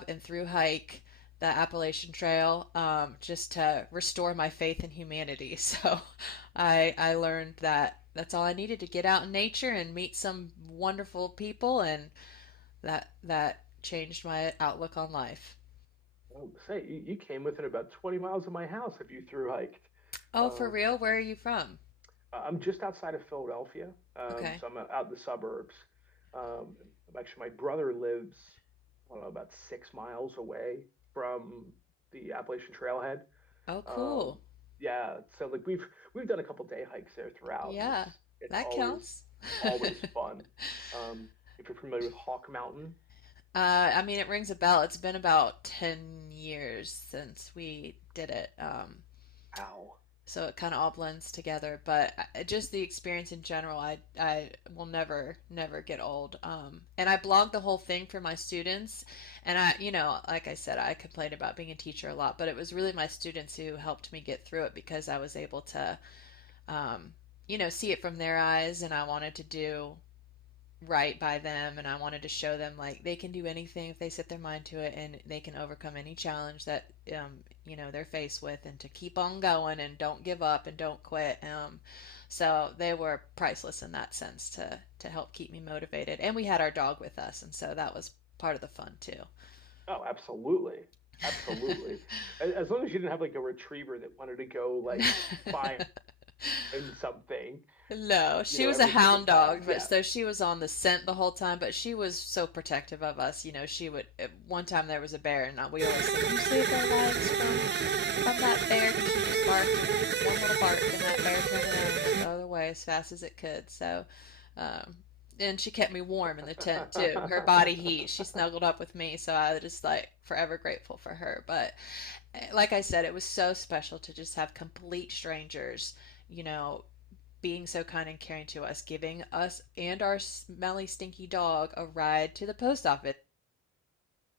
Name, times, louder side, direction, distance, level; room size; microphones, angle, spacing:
voice 1, 0.0-12.5 12.8-13.5 13.8-15.5 20.3-21.8 24.4-24.6 33.7-34.3 37.7-38.0 38.5-39.1 39.4-40.0 40.6-41.2 43.2-48.9 50.3-67.1 67.5-70.0 70.8-76.8 77.1-77.4 77.7-88.1 88.4-89.7 91.2-91.8 92.1-92.5 94.9-95.5 96.4-97.0 97.9-115.0 115.4-126.8 127.4-133.1, left 6 dB, 30° left, 0.4 m, -32 dB
voice 2, 16.3-19.7 20.1-20.7 22.3-25.8 26.3-28.6 29.1-30.8 31.1-31.7 32.1-33.2 33.9-34.4 34.8-38.1 38.6-39.0 39.6-40.4 40.9-41.3 41.6-42.9 49.5-50.0 89.9-90.8 91.2-95.0 95.5-95.8 96.7-98.0 98.5-98.9 99.3-99.9 116.6-117.7, right 1 dB, 5° right, 1.6 m, -38 dB
sound 1, 105.8-112.3, right 7 dB, 35° right, 0.8 m, -29 dB
13.0 x 6.5 x 3.9 m
cardioid pair, 90°, 30 cm